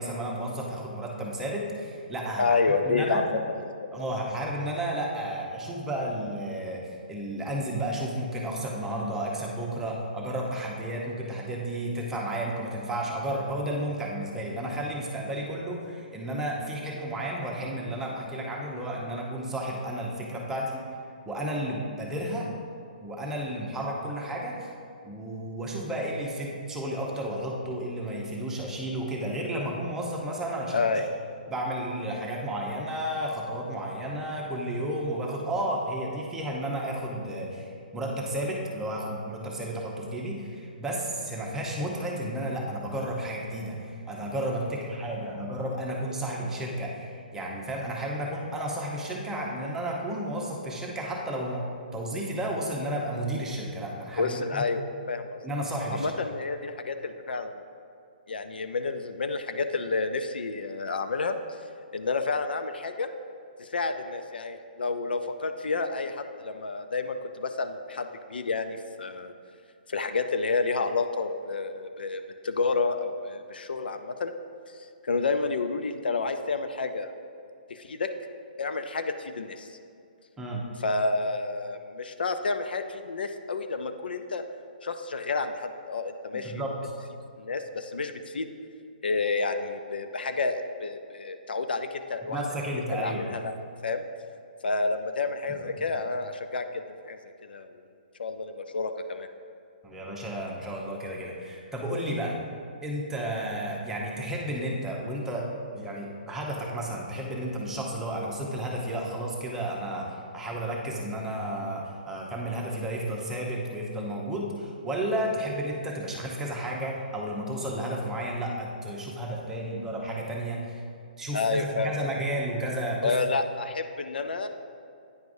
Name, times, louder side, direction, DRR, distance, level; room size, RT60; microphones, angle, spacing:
voice 1, 0.0-2.6 2.8-3.2 3.9-20.8 21.2-22.5 23.0-24.7 25.0-30.9 31.5-51.7 51.9-54.6 55.4-56.1 80.4-80.7 86.3-86.8 92.3-93.3 99.8-102.4 102.8-105.5 105.7-120.8 121.2-123.1, right 1 dB, 10° right, -2 dB, 0.8 m, -32 dB
voice 2, 2.4-3.7 30.7-31.0 54.2-55.4 55.9-57.5 58.3-61.4 61.9-63.1 63.6-69.3 69.9-74.3 75.0-77.1 77.7-78.1 78.6-79.8 80.8-84.4 84.8-86.6 87.4-88.5 89.0-92.4 92.7-93.5 93.8-94.0 94.6-96.8 97.1-97.8 98.2-99.3 121.3-122.1 123.0-124.5, left 4 dB, 80° left, 8 dB, 0.4 m, -29 dB
9.4 x 4.6 x 2.6 m, 2.4 s
hypercardioid pair, 140°, 5 cm